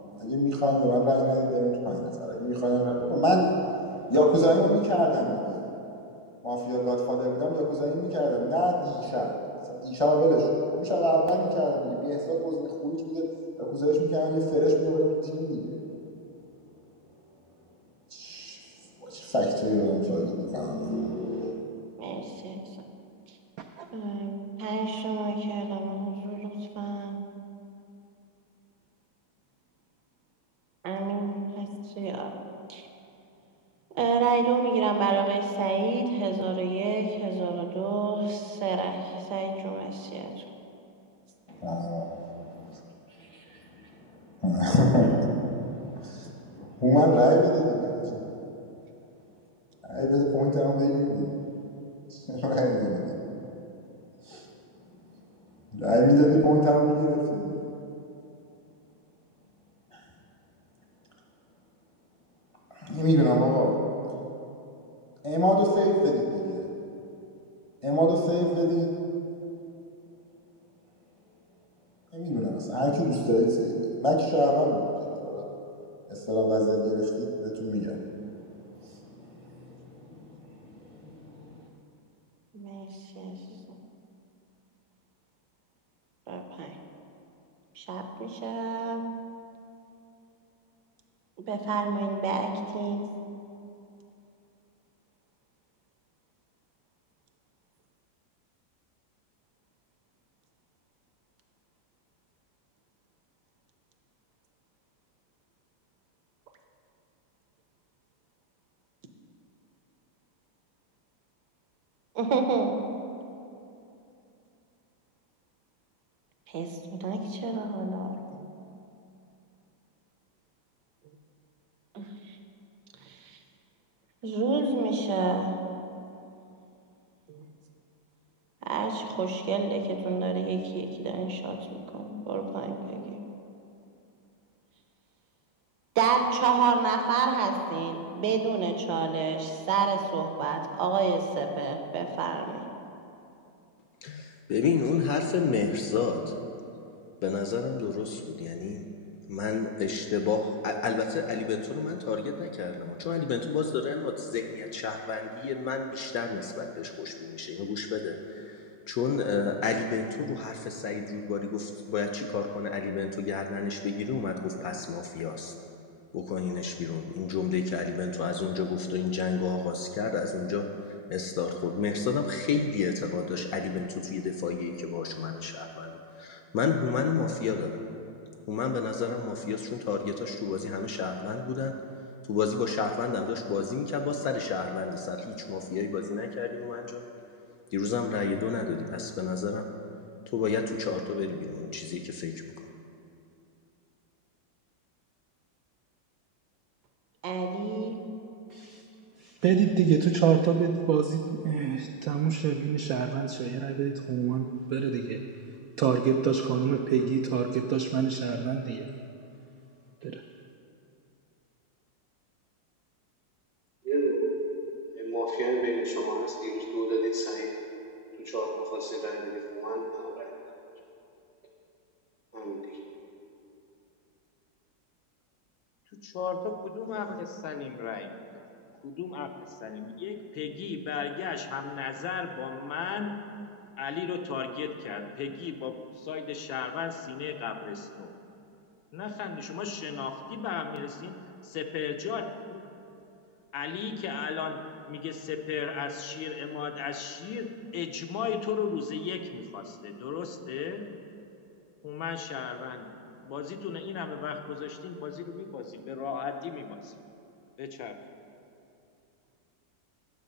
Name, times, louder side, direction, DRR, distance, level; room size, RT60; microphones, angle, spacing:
voice 1, 0.2-3.5 4.1-5.7 6.4-9.3 9.7-13.3 13.6-15.8 18.1-18.6 19.0-21.6 41.5-42.1 44.4-45.3 46.0-46.3 46.5-48.2 49.9-51.3 52.1-53.1 54.3-54.4 55.7-57.6 62.7-63.7 65.2-66.7 67.8-68.9 72.1-75.4 76.1-78.0 80.9-81.3, equal, 35° left, -2 dB, 0.5 m, -25 dB
voice 2, 22.0-22.6 23.9-27.2 30.8-31.7 32.0-32.3 32.7-32.9 33.9-40.4 82.5-83.4 86.3-86.8 87.8-89.0 91.4-93.1 112.1-112.8 116.5-118.5 121.9-122.4 123.0-123.4 124.2-125.6 127.3-127.4 128.6-133.2 136.0-142.7 197.2-198.0, right 4 dB, 65° right, 5 dB, 1.3 m, -29 dB
voice 3, 144.0-146.3 147.2-148.8 149.3-165.5 166.1-170.7 171.1-177.8 178.5-181.7 182.3-187.0 187.7-189.6 190.3-192.7, left 5 dB, 70° left, 5 dB, 0.8 m, -30 dB
voice 4, 198.5-198.8 199.2-205.2 205.8-208.9 210.0-210.2, right 7 dB, 85° right, 5 dB, 0.7 m, -26 dB
voice 5, 213.8-214.3 215.0-217.5 218.2-220.3 222.3-222.8, right 2 dB, 35° right, -1 dB, 0.5 m, -31 dB
voice 6, 226.0-228.4 228.8-233.1 233.8-238.1 238.9-241.2 241.4-242.6 243.5-244.6 244.9-250.9 251.8-253.0 253.2-257.0 257.6-258.0, left 6 dB, 90° left, 6 dB, 1.5 m, -35 dB
10.5 x 7.5 x 5.4 m, 2.7 s
omnidirectional pair, 2.1 m